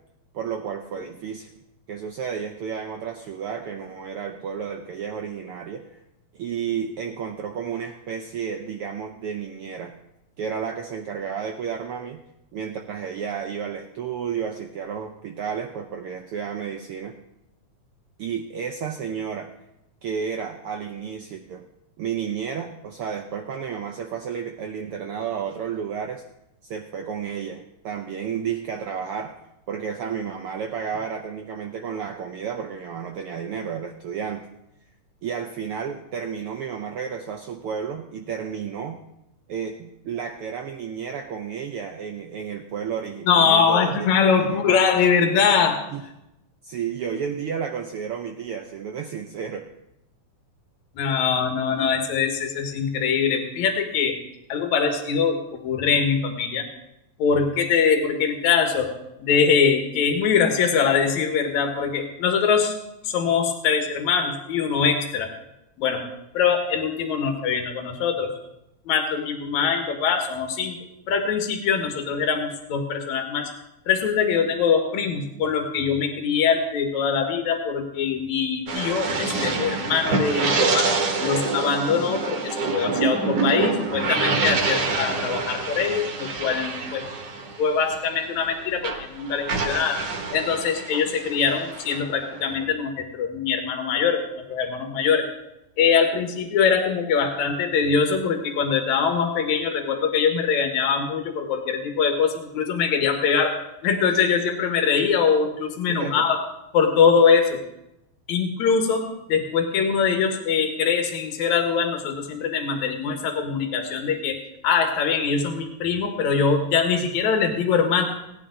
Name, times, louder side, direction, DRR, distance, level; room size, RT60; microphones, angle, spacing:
voice 1, 0.3-1.5 1.9-6.0 6.3-10.0 10.4-12.2 12.5-17.1 18.2-19.5 20.0-21.6 22.0-26.2 26.6-29.4 29.7-34.4 35.2-39.0 39.5-44.8 45.9-46.0 46.6-49.7 105.9-106.3, right 7 dB, 75° right, 4 dB, 1.3 m, -32 dB
voice 2, 43.3-45.8 51.0-54.2 54.5-56.7 57.2-58.9 59.2-62.7 63.0-65.3 65.8-66.0 66.3-68.3 68.9-70.8 71.1-73.5 73.9-80.9 81.2-87.1 87.6-90.0 90.3-94.2 94.5-95.3 95.8-103.6 103.8-106.4 106.7-107.6 108.3-118.0, left 6 dB, 75° left, 4 dB, 2.6 m, -22 dB
sound 1, 78.7-88.5 88.8-92.6, right 4 dB, 50° right, 1.5 m, -26 dB
17.5 x 9.8 x 3.8 m, 0.88 s
omnidirectional pair, 3.3 m